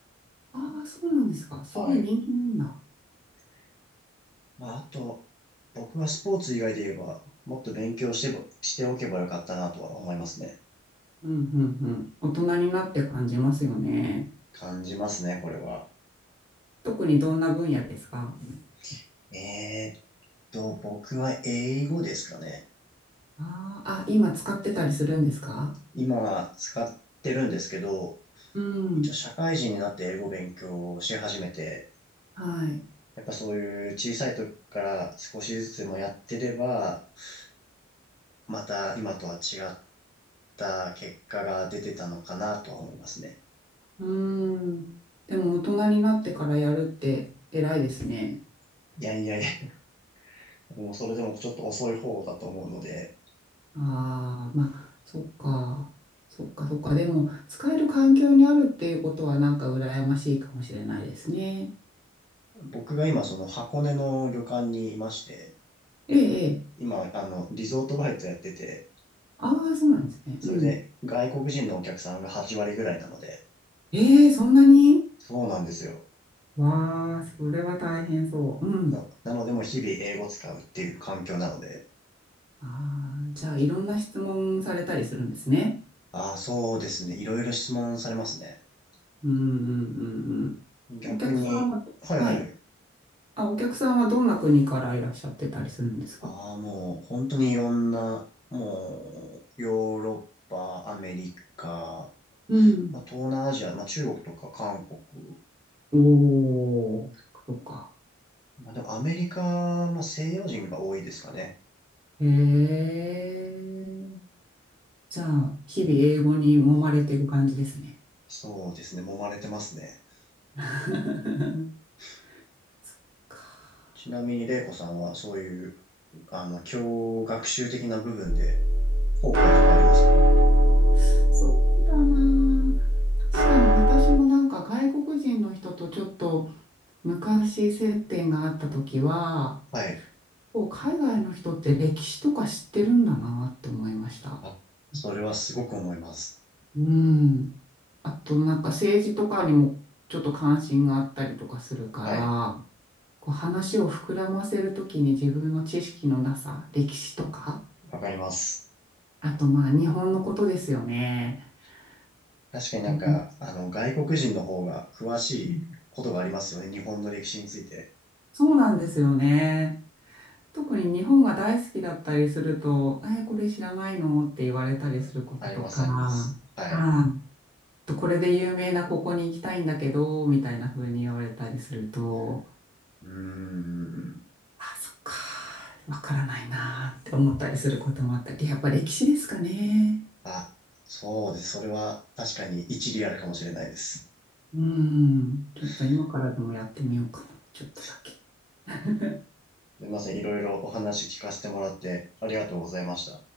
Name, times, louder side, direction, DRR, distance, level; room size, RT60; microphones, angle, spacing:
voice 1, 0.5-2.7 11.2-14.3 16.8-18.6 23.4-25.8 28.5-29.1 32.4-32.8 44.0-44.9 45.3-48.4 53.7-54.9 55.1-55.9 56.4-61.7 66.1-66.7 69.4-70.8 73.9-75.0 76.6-79.0 82.6-85.8 89.2-90.6 91.0-91.7 92.2-92.4 93.4-96.3 102.5-103.0 105.9-107.1 107.7-107.9 112.2-114.2 115.1-117.9 120.5-121.8 122.3-122.4 123.3-123.7 131.0-131.6 131.9-132.8 133.3-136.5 137.0-139.6 140.5-144.4 144.9-145.0 146.7-147.5 148.0-149.8 150.1-152.5 153.2-157.6 159.2-161.9 162.9-163.2 165.4-165.6 168.3-169.8 170.1-176.4 176.7-177.2 177.9-182.4 184.6-184.8 185.0-190.0 194.5-197.3 197.5-198.1 198.7-199.2, left 1 dB, 25° right, -3 dB, 1.0 m, -25 dB
voice 2, 4.6-5.2 5.7-7.2 7.5-10.5 14.5-15.8 18.8-19.0 19.3-19.9 20.5-22.6 25.9-26.9 27.2-28.5 29.0-31.8 33.3-37.5 38.5-39.7 40.6-43.3 49.0-49.7 50.2-53.1 62.5-65.5 66.8-68.8 70.5-73.4 75.3-76.0 78.9-81.8 86.1-88.6 90.9-91.7 92.0-92.5 96.2-98.2 98.5-100.2 100.5-101.3 101.6-102.1 103.1-104.8 105.1-105.3 108.6-111.5 118.3-120.0 122.0-122.2 123.9-125.7 126.1-128.6 129.2-130.3 139.7-140.0 144.4-144.5 144.9-146.3 152.0-152.3 157.8-158.6 162.5-165.5 166.0-167.8 175.0-175.1 175.4-176.3 176.6-176.8 183.0-184.2 190.2-190.4 190.9-194.0 195.6-195.9 197.8-197.9 199.8-203.2, left 1 dB, 20° left, -2 dB, 0.7 m, -31 dB
sound 1, 128.2-134.2, equal, 75° right, 0.7 m, -19 dB
3.4 x 2.9 x 2.6 m, 0.35 s
head